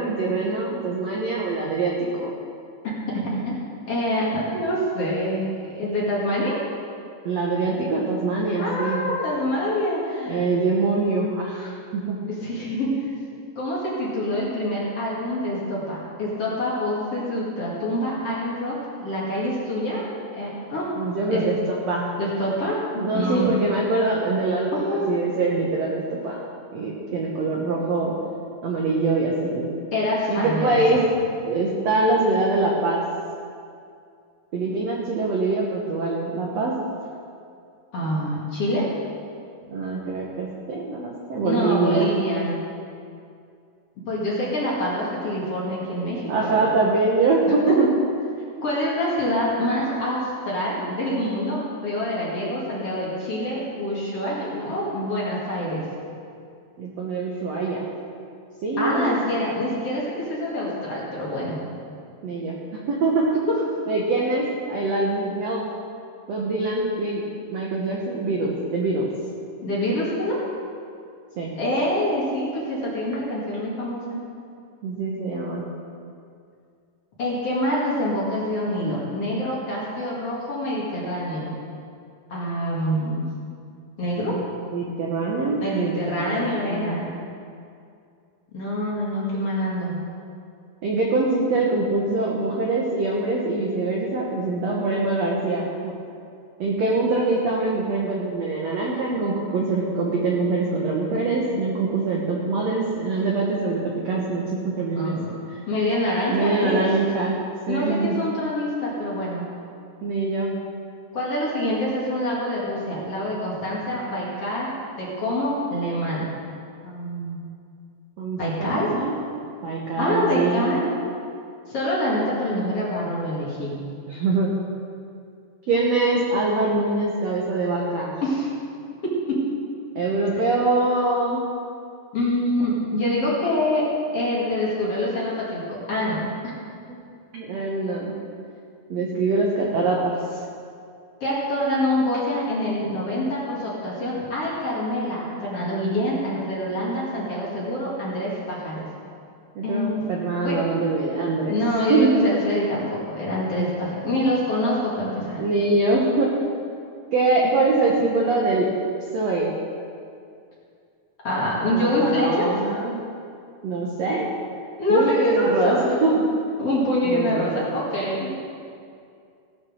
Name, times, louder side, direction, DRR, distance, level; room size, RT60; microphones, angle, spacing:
voice 1, 0.0-2.3 7.2-9.1 10.3-12.3 21.0-21.6 21.9-22.1 23.0-26.4 26.7-28.1 28.6-29.7 30.3-31.0 31.4-33.0 34.5-36.7 39.7-42.1 46.3-47.9 56.8-57.8 58.6-59.3 62.2-62.6 62.9-63.4 63.9-65.6 66.3-67.2 67.5-69.1 71.3-71.5 74.8-75.6 84.2-84.4 84.7-87.0 90.8-95.9 96.6-105.2 105.5-105.6 106.3-108.2 110.0-110.5 118.2-119.2 119.6-120.6 124.1-124.5 125.7-128.2 129.9-131.5 137.3-138.1 138.9-140.4 149.5-151.6 151.9-152.1 155.4-156.3 157.1-158.7 159.1-159.5 161.7-163.0 163.6-164.3 164.9-166.1 167.0-167.7, right 3 dB, 75° right, -3 dB, 1.5 m, -24 dB
voice 2, 3.1-5.5 5.7-6.6 8.6-10.4 12.4-13.1 13.6-20.1 20.3-21.4 22.2-23.5 24.7-25.2 29.9-30.8 37.9-38.9 41.4-42.6 44.1-46.7 47.7-47.8 48.6-55.8 58.8-61.6 69.6-70.4 71.6-74.2 77.2-81.5 82.3-83.3 84.0-84.3 85.6-87.1 88.5-90.0 92.8-92.9 104.9-105.3 105.7-106.9 107.7-109.5 111.1-116.3 116.8-117.3 118.4-118.9 120.0-120.9 121.7-123.7 128.2-128.5 129.0-129.5 132.1-136.5 141.2-148.9 149.6-150.0 150.4-150.6 151.5-155.4 161.2-162.5 164.8-166.0 166.6-168.3, left 1 dB, 45° left, -6 dB, 2.5 m, -25 dB
17.0 x 6.5 x 6.4 m, 2.4 s
omnidirectional pair, 4.9 m